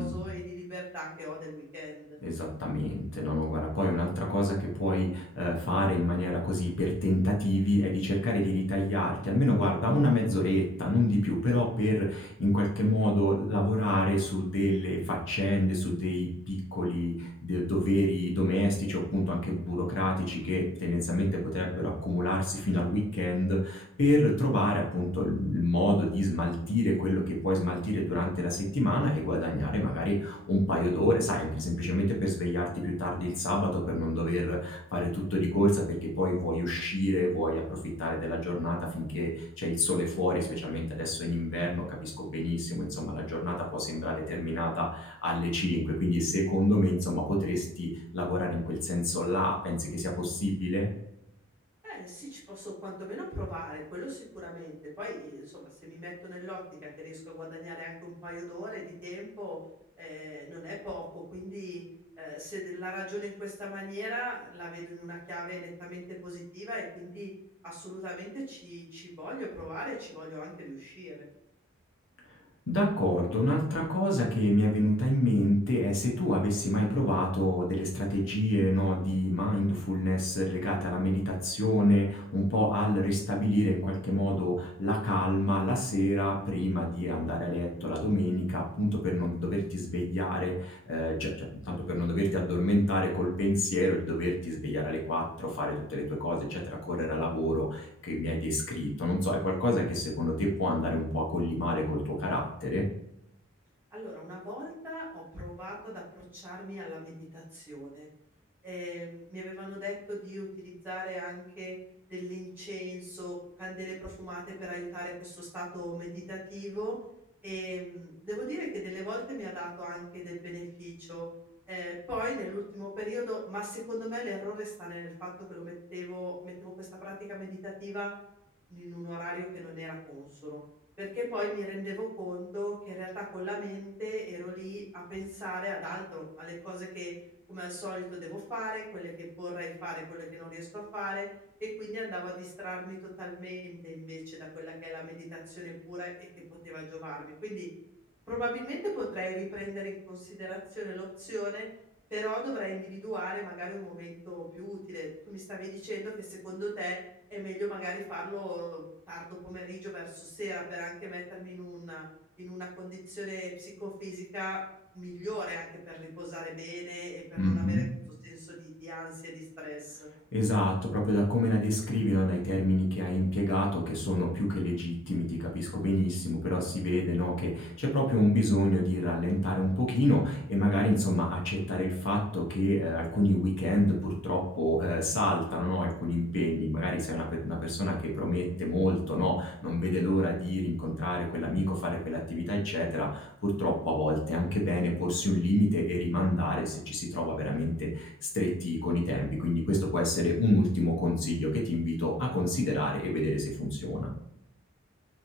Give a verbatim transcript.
e di libertà che ho del weekend. Esattamente, no, no, guarda, poi un'altra cosa che puoi, ehm, fare in maniera così per tentativi è di cercare di ritagliarti almeno guarda una mezz'oretta, non di più, però per in qualche modo lavorare su delle faccende, su dei piccoli de doveri domestici o appunto anche burocratici che tendenzialmente potrebbero accumularsi fino al weekend, per trovare appunto il il modo di smaltire quello che puoi smaltire durante la settimana e guadagnare magari un paio d'ore, sai, anche semplicemente per svegliarti più tardi il sabato, per non dover fare tutto di corsa perché poi vuoi uscire, vuoi approfittare della giornata finché c'è il sole fuori, specialmente adesso in inverno, capisco benissimo, insomma, la giornata può sembrare terminata alle cinque, quindi secondo me, insomma, potresti lavorare in quel senso là. Pensi che sia possibile? Eh sì, ci posso quantomeno provare, quello sicuramente. Poi, insomma, se mi metto nell'ottica che riesco a guadagnare anche un paio d'ore di tempo, ehm, non è poco. Quindi, ehm, se d la ragiono in questa maniera, la vedo in una chiave nettamente positiva e quindi assolutamente ci ci voglio provare e ci voglio anche riuscire. D'accordo, un'altra cosa che mi è venuta in mente è se tu avessi mai provato delle strategie, no, di mindfulness legate alla meditazione, un po' al ristabilire in qualche modo la calma la sera prima di andare a letto la domenica, appunto per non doverti svegliare, eh, cioè, cioè, tanto per non doverti addormentare col pensiero di doverti svegliare alle quattro, fare tutte le tue cose, eccetera, correre al lavoro che mi hai descritto. Non so, è qualcosa che secondo te può andare un po' a collimare col tuo carattere? Allora, una volta ho provato ad approcciarmi alla meditazione. Ehm, mi avevano detto di utilizzare anche dell'incenso, candele profumate per aiutare a questo stato meditativo. Ehm, devo dire che delle volte mi ha dato anche del beneficio. Ehm, poi nell'ultimo periodo, ma secondo me l'errore sta nel fatto che lo mettevo mettevo questa pratica meditativa in un orario che non era consono, perché poi mi rendevo conto che in realtà con la mente ero lì a pensare ad altro, alle cose che come al solito devo fare, quelle che vorrei fare, quelle che non riesco a fare e quindi andavo a distrarmi totalmente invece da quella che è la meditazione pura e che poteva giovarmi. Quindi probabilmente potrei riprendere in considerazione l'opzione, però dovrei individuare magari un momento più utile. Tu mi stavi dicendo che secondo te è meglio magari farlo tardo pomeriggio verso sera per anche mettermi in una in una condizione psicofisica migliore, anche per riposare bene e per non avere Mh-mh. questo senso di di ansia e di stress. Esatto, proprio da come la descrivi, no, dai termini che hai impiegato che sono più che legittimi, ti capisco benissimo, però si vede, no, che c'è proprio un bisogno di rallentare un pochino e magari insomma accettare il fatto che eh, alcuni weekend purtroppo eh, saltano, no, alcuni impegni, magari sei una, pe- una persona che promette molto, no, non vede l'ora di rincontrare quell'amico, fare quell'attività, eccetera, purtroppo a volte è anche bene porsi un limite e rimandare se ci si trova veramente stretti con i tempi, quindi questo può essere un ultimo consiglio che ti invito a considerare e vedere se funziona.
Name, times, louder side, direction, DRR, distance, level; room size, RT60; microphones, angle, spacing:
voice 1, 0.0-2.2 51.8-56.6 57.0-59.6 60.0-61.8 62.2-67.3 67.6-71.2 103.9-108.1 108.6-111.7 112.1-117.0 117.4-121.2 121.7-128.1 128.7-130.6 131.0-137.1 137.5-141.3 141.6-146.3 146.6-147.7 148.3-151.7 152.1-157.0 157.3-162.0 162.4-164.6 164.9-167.8 168.2-170.1, equal, 10° right, -7 dB, 1.4 m, -39 dB
voice 2, 2.2-50.9 72.7-102.8 167.4-167.9 170.3-204.1, left 1 dB, 65° left, -2 dB, 0.7 m, -28 dB
3.0 x 2.6 x 2.6 m, 0.78 s
head